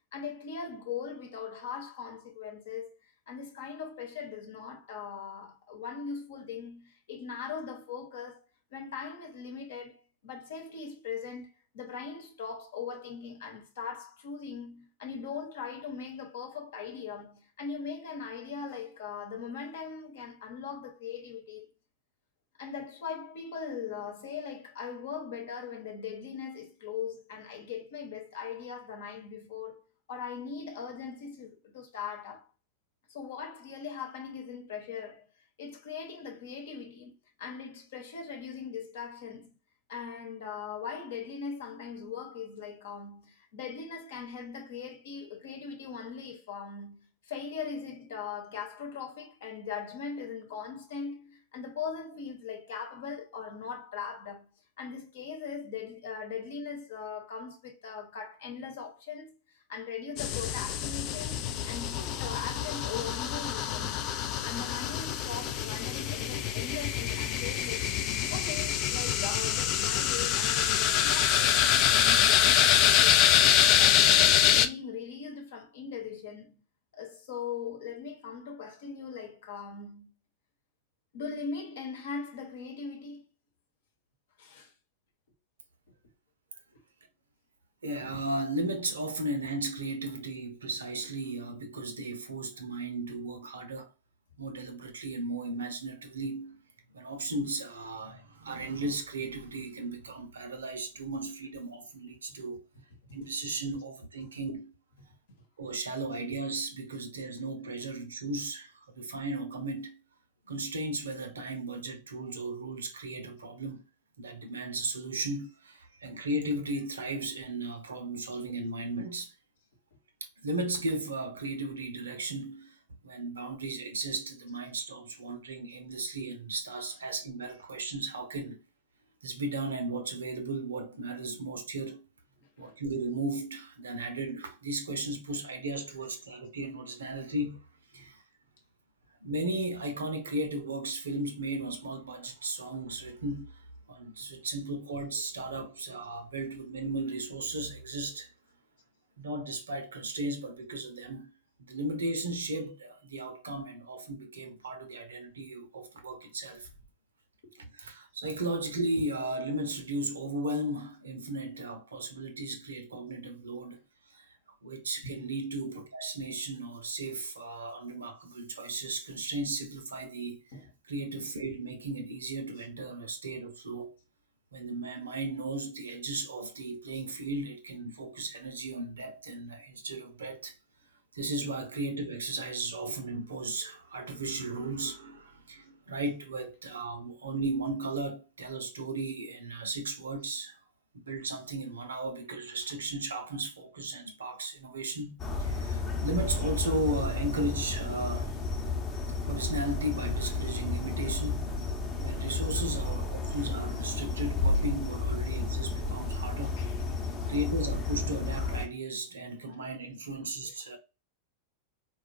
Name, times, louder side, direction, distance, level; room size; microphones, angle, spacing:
voice 1, 0.1-2.9 3.3-8.4 8.7-11.5 11.7-21.7 22.6-29.8 30.1-32.5 33.1-35.3 35.6-37.1 37.4-39.5 39.9-54.5 54.8-67.9 68.3-73.3 73.8-76.6 76.9-80.1 81.1-83.2 84.4-84.7 103.1-103.2 132.4-132.8 137.9-138.1 157.4-157.5 165.0-165.2 170.5-170.7 202.2-202.3 206.6-206.8 209.4-209.7 210.5-210.6, left 6 dB, 60° left, 1.0 m, -40 dB
sound 1, 60.2-74.7, left 10 dB, 40° left, 0.4 m, -25 dB
voice 2, 87.8-93.9 94.4-96.6 96.9-102.6 103.1-104.7 105.6-110.0 110.5-113.8 114.2-119.3 120.4-122.8 123.0-128.6 129.2-132.0 132.6-137.6 137.9-138.2 139.2-143.6 143.9-148.3 149.2-151.3 151.7-156.7 157.6-163.8 164.1-164.3 164.6-170.4 170.9-173.9 174.5-180.6 181.1-190.6 190.9-198.3 199.2-201.5 202.0-206.6 207.3-210.8, right 2 dB, 70° right, 0.7 m, -35 dB
sound 2, 195.2-208.7, left 3 dB, 25° left, 0.8 m, -32 dB
4.2 x 2.3 x 2.5 m
figure-of-eight pair, 90°, 0 cm